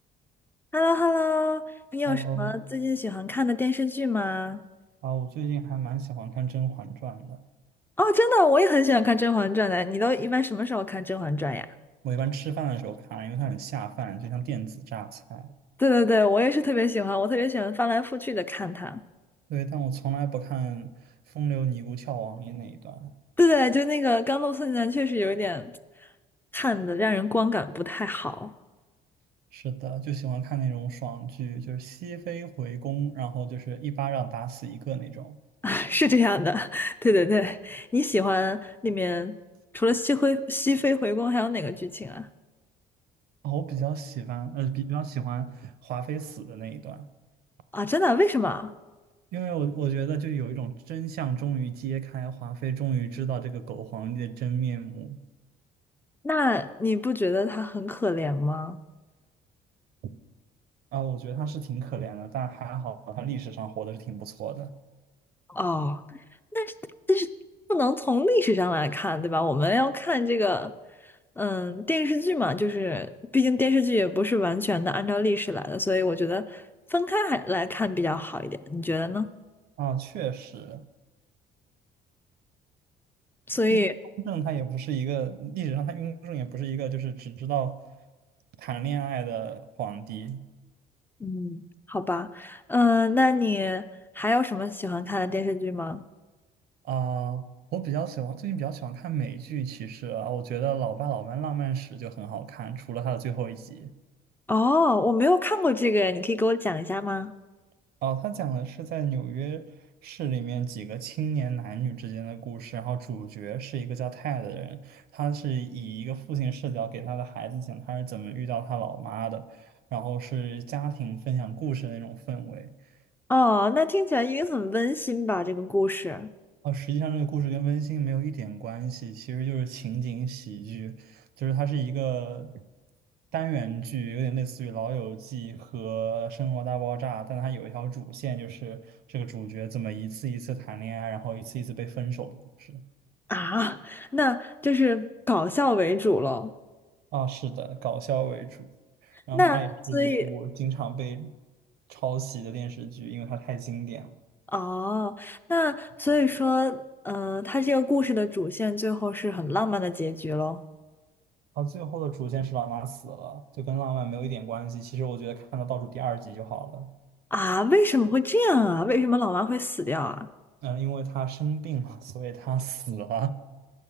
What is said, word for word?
h e l l o h e l l o 你有什么 Hello，最近喜欢看的电视剧吗？啊，我最近还蛮喜欢看《甄嬛传》的。哦，真的，我也很喜欢看《甄嬛传》的。你都一般什么时候看《甄嬛传》呀？我一般吃饭的时候看，因为它很下饭，就像电子榨菜。对对对，我也是特别喜欢，我特别喜欢翻来覆去的看它。对，但我从来不看风流尼姑跳王爷那一段。对对，就那个甘露寺那段确实有一点看的让人观感不太好。是的，就喜欢看那种爽剧，就是熹妃回宫，然后就是一巴掌打死一个那种。是这样的，对对对，你喜欢里面除了熹妃熹妃回宫，还有哪个剧情啊？哦，我比较喜欢，呃，比较喜欢华妃死的那一段，啊，真的？为什么？因为我我觉得就有一种真相终于揭开，华妃终于知道这个狗皇帝的真面目。那你不觉得他很可怜吗？啊，我觉得他是挺可怜的，但还好他历史上活的是挺不错的。哦，但是但是不能从历史上来看，对吧？我们要看这个，嗯，电视剧嘛，就是毕竟电视剧也不是完全的按照历史来的，所以我觉得分开还来看比较好一点，你觉得呢？啊，确实，所以，雍正他也不是一个历史上他雍正也不是一个就是只知道谈恋爱的皇帝。嗯，好吧，嗯，那你还有什么喜欢看的电视剧吗？啊，我比较喜欢最近比较喜欢看美剧，其实啊，我觉得《老爸老妈浪漫史》就很好看，除了它的最后一集。哦，我没有看过这个，你可以给我讲一下吗？哦，它讲的是在纽约市里面几个青年男女之间的故事，然后主角是一个叫泰的人，他是以一个父亲视角给他的孩子讲他是怎么遇到他老妈的，然后是家庭分享故事的那种氛围。哦，那听起来一定很温馨吧，这个故事。哦，实际上这个故事跟温馨没有一点关系，其实就是情景喜剧，就是它是一个单元剧，有点类似于《老友记》和《生活大爆炸》，但它有一条主线，就是这个主角怎么一次一次谈恋爱，然后一次一次被分手的故事。啊，那就是搞笑为主喽。啊，是的，搞笑为主，然后它也那是一所以，部经常被抄袭的电视剧，因为它太经典了。哦，那所以说，呃，它这个故事的主线最后是很浪漫的结局喽。到最后的主线是老妈死了，就跟浪漫没有一点关系。其实我觉得看到倒数第二集就好了。啊，为什么会这样啊？为什么老妈会死掉啊？嗯，因为他生病了，所以他死了。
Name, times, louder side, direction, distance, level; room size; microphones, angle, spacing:
voice 1, 0.7-1.6 1.9-4.6 8.0-11.7 15.8-19.0 23.4-25.7 26.5-28.5 35.6-39.3 39.7-42.3 47.7-48.7 56.2-58.8 65.5-66.0 66.5-66.7 67.1-67.3 67.7-70.7 71.4-76.6 76.9-79.3 83.5-83.9 91.2-91.6 91.9-93.9 94.2-96.0 104.5-107.3 123.3-126.3 143.3-146.5 149.3-149.6 149.9-150.3 154.5-160.6 167.3-170.3, left 2 dB, 10° left, 0.3 m, -25 dB
voice 2, 2.1-2.6 5.0-7.4 12.0-15.5 19.5-20.9 21.3-23.1 29.5-35.4 43.4-47.1 49.3-55.2 60.0-60.1 60.9-64.7 79.8-80.8 83.7-83.9 84.2-87.8 88.6-90.4 96.8-103.9 108.0-109.6 110.0-122.7 126.6-132.5 133.3-142.8 147.1-148.7 149.0-151.3 151.9-154.2 161.6-166.9 170.6-173.3, right 8 dB, 70° right, 0.6 m, -32 dB
9.1 x 6.5 x 7.2 m
cardioid pair, 110°, 17 cm